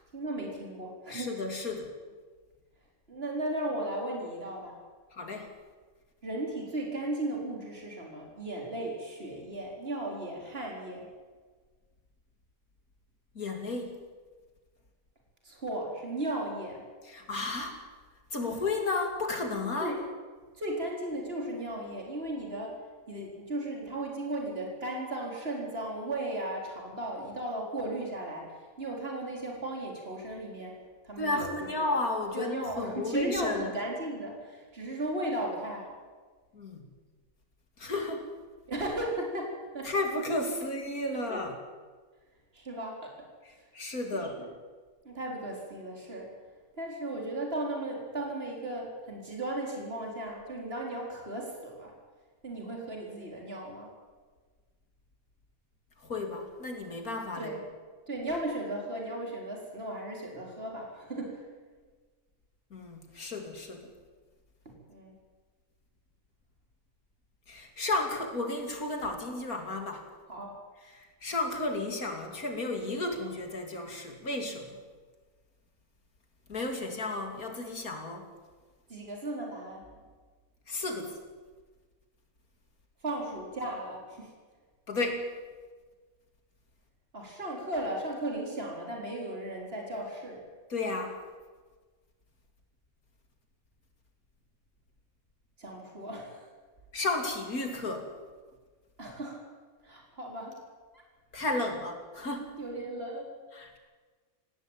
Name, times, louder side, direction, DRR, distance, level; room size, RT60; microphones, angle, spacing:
voice 1, 0.1-1.3 3.1-4.8 6.2-11.1 15.4-16.8 19.8-20.0 20.6-22.8 23.1-30.8 31.0-31.9 32.3-35.9 38.7-39.9 41.3-41.4 42.5-43.2 44.1-44.5 45.0-46.3 46.8-51.9 52.4-53.9 57.4-57.6 58.1-61.5 64.7-65.1 70.3-70.5 78.9-79.9 83.0-84.3 87.1-90.4 95.6-96.5 99.0-99.4 99.8-100.6 102.6-103.3, right 1 dB, 40° right, 0 dB, 4.4 m, -36 dB
voice 2, 1.1-1.9 5.1-5.5 13.3-14.0 17.0-17.8 18.3-20.0 31.2-33.8 36.5-36.8 37.8-38.3 39.8-41.6 43.4-44.4 56.0-57.5 62.7-63.9 67.5-70.1 70.8-74.8 76.5-78.3 80.7-81.2 84.9-85.3 90.7-91.2 96.9-98.1 101.3-102.6 103.5-103.8, left 2 dB, 80° left, 4 dB, 3.4 m, -33 dB
18.0 x 17.5 x 8.9 m, 1.4 s
omnidirectional pair, 1.5 m